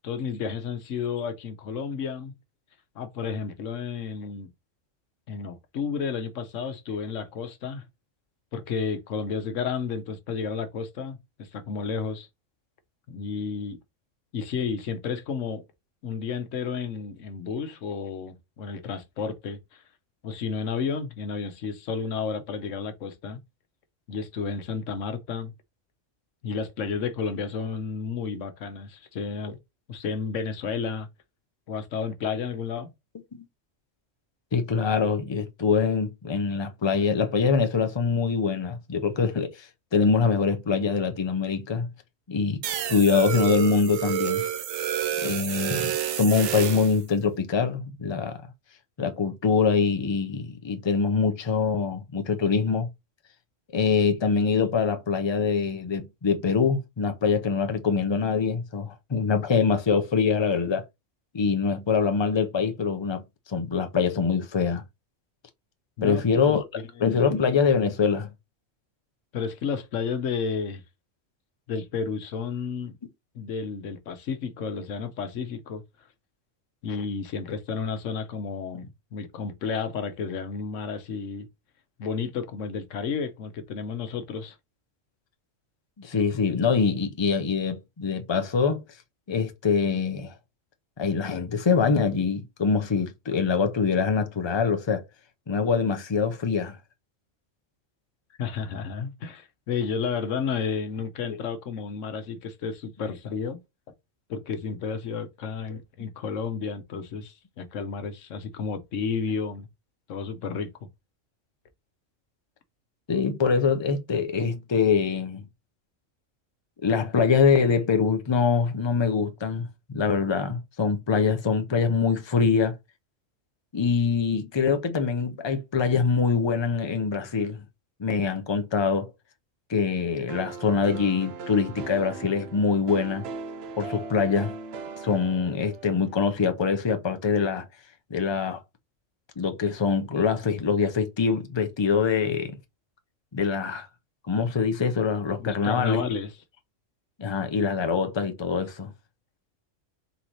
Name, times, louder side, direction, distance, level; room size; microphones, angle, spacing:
voice 1, 0.0-2.3 3.0-4.5 5.3-7.8 8.5-12.3 13.1-13.8 14.3-15.6 16.0-19.8 20.2-23.4 24.1-25.5 26.4-29.6 29.9-31.1 31.7-32.9 66.0-66.5 67.0-67.1 69.3-70.8 71.7-73.0 73.3-75.8 76.8-81.5 82.0-84.6 98.4-103.6 104.3-109.7 110.1-110.7 145.4-146.3, left 5 dB, 75° left, 1.2 m, -32 dB
voice 2, 34.5-41.9 42.3-42.6 42.9-44.5 45.2-48.4 49.0-52.9 53.7-60.8 61.3-63.2 63.5-64.8 66.0-66.6 67.0-68.3 86.0-88.8 89.3-90.3 91.0-95.0 95.5-96.8 113.1-115.4 116.8-119.7 119.9-122.8 123.7-127.6 128.0-129.1 129.7-133.3 133.8-134.5 135.0-137.7 138.1-138.6 139.4-142.6 143.3-143.9 144.3-146.0 147.2-148.9, left 5 dB, 30° left, 0.6 m, -24 dB
sound 1, 42.6-47.0, right 11 dB, 85° right, 1.1 m, -29 dB
sound 2, 130.3-136.2, right 4 dB, 60° right, 0.7 m, -39 dB
4.0 x 3.1 x 4.0 m
omnidirectional pair, 1.3 m